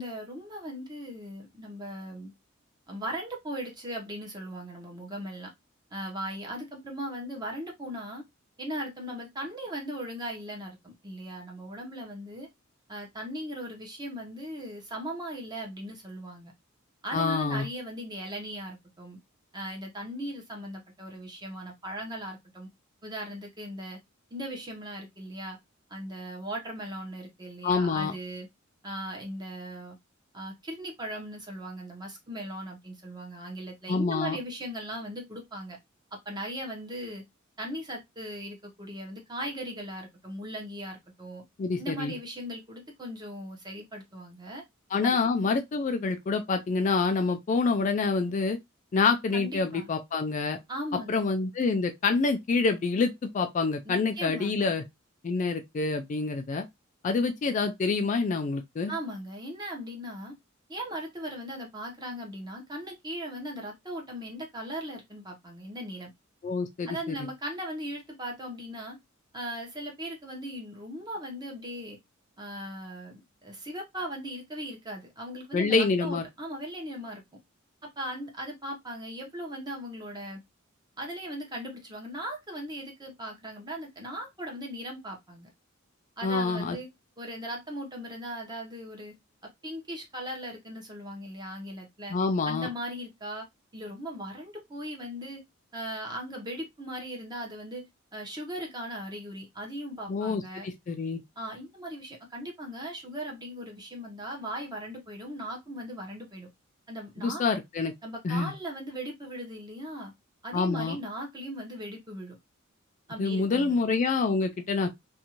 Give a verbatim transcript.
இந்த ரொம்ப வந்து நம்ப வறண்டு போயிடுச்சு அப்படின்னு சொல்லுவாங்க நம்ம முகமெல்லாம். அ வாய். அதுக்கப்புறமா வந்து வறண்டு போனா, என்ன அர்த்தம்? நம்ம தண்ணி வந்து ஒழுங்கா இல்லன்னு அர்த்தம். இல்லையா? நம்ம உடம்புல வந்து அ தண்ணீங்கிற ஒரு விஷயம் வந்து சமமா இல்ல அப்படின்னு சொல்லுவாங்க. ஆ. அதனால நெறைய வந்து இந்த இளநீயா இருக்கட்டும், அ இந்த தண்ணீர் சம்மந்தப்பட்ட ஒரு விஷயமான பழங்களா இருக்கட்டும், உதாரணத்துக்கு இந்த இந்த விஷயம்லாம் இருக்கு இல்லையா? அந்த வாட்டர் மெலான் இருக்கு இல்லையா? ஆமா. அது அ இந்த அ கிர்னி பழம்னு சொல்லுவாங்க. இந்த மஸ்க் மெலான் அப்படின்னு சொல்லுவாங்க ஆங்கிலத்தில. இந்த ஆமா. மாரி விஷயங்கள்லாம் வந்து குடுப்பாங்க. அப்ப நெறைய வந்து தண்ணி சத்து இருக்கக்கூடிய வந்து காய்கறிகளா இருக்கட்டும், முள்ளங்கியா இருக்கட்டும், சரி, இந்த சரி. மாரி விஷயங்கள் குடுத்து கொஞ்சம் சரிப்படுத்துவாங்க. ஆனா, அதுக்கு மருத்துவர்கள் கூட பார்த்தீங்கன்னா, நம்ம போன உடனே வந்து நாக்கு நீட்டு அப்படி கண்டிப்பா. பார்ப்பாங்க. ஆமாங்க. அப்புறம் வந்து இந்த கண்ண கீழ இப்படி இழுத்து பார்ப்பாங்க. கண்ணுக்கு அடியில நிச்சயமாங்க. என்ன இருக்கு அப்படிங்கிறத. அது வச்சு ஏதாவது தெரியுமா என்ன உங்களுக்கு? ஆமாங்க. என்ன அப்டின்னா, ஏன் மருத்துவர் வந்து அத பார்க்குறாங்க அப்டின்னா, கண்ணு கீழ வந்து அந்த ரத்த ஓட்டம் எந்த கலர்ல இருக்குன்னு பார்ப்பாங்க. எந்த நிறம். ஓ! சரி, அதாவது சரி. நம்ம கண்ண வந்து இழுத்து பார்த்தோம் அப்டின்னா, அ சில பேருக்கு வந்து ரொம்ப வந்து அப்டியே ஆ சிவப்பா வந்து இருக்கவே இருக்காது. அவங்களுக்கு வந்து அந்த வெள்ளை ரத்த நிறமா ஓட்டம் இருக்கும். ஆமா வெள்ளை நிறமா இருக்கும். அப்ப அந் அது பார்ப்பாங்க. எவ்ளோ வந்து அவங்களோட அதிலேயே வந்து கண்டுபிடிச்சுருவாங்க. நாக்கு வந்து எதுக்கு பார்க்குறாங்க அப்டின்னா, அந்த நாக்கோட வந்து நிறம் பார்ப்பாங்க. ஆ, அதாவது வந்து அது ஒரு இந்த ரத்தம் ஓட்டம் இருந்தா, அதாவது ஒரு அ பிங்கிஷ் கலர்ல இருக்குன்னு சொல்லுவாங்க இல்லையா? ஆங்கிலத்தில. ஆமா. அந்த மாரி இருக்கா? இல்ல ரொம்ப வறண்டு போய் வந்து அ அங்க வெடிப்பு மாரி இருந்தா, அது வந்து அ சுகருக்கான அறிகுறி. அதையும் ஓ! பார்ப்பாங்க. சரி, சரி. ஆ இந்த மாரி விஷயம் கண்டிப்பாங்க. சுகர் அப்படிங்கிற ஒரு விஷயம் வந்தா, வாய் வறண்டு போயிடும். நாக்கும் வந்து வறண்டு போயிடும். அந்த புதுசா நாக்கு இருக்கு எனக்கு. நம்ம கால்ல வந்து வெடிப்பு விழுது இல்லையா? அதே ஆமா. மாரி நாக்குலயும் வந்து வெடிப்பு விழும். இது அப்படி முதல் இருக்கவங்களுக்கு. முறையா உங்ககிட்ட நான்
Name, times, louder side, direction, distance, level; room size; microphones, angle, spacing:
voice 1, 0.0-2.3 2.9-5.5 5.9-8.2 8.6-12.5 12.9-16.5 17.0-19.2 19.5-22.7 23.0-24.0 24.3-25.6 25.9-28.5 28.8-30.0 30.3-35.8 36.1-37.2 37.6-41.4 41.8-44.6 45.0-45.2 49.3-49.9 50.7-51.4 53.8-54.8 58.9-60.3 60.7-66.1 66.9-69.0 69.3-72.0 72.4-77.2 77.8-80.4 81.0-85.5 86.2-86.9 87.2-89.1 89.4-92.1 92.4-93.5 93.7-95.4 95.7-100.7 101.4-106.5 106.9-107.4 108.0-110.1 110.4-112.4 113.1-113.8, equal, 20° right, 0.8 m, -38 dB
voice 2, 17.1-17.7 27.6-28.1 33.9-34.4 41.6-42.1 44.9-48.6 48.9-50.6 51.1-54.8 55.2-56.6 57.0-58.9 66.4-67.3 75.5-76.2 86.2-86.8 92.1-92.7 100.1-101.2 107.2-107.9 108.2-108.5 110.5-111.0 113.2-114.9, left 4 dB, 40° left, 0.3 m, -27 dB
2.6 x 2.3 x 2.8 m
head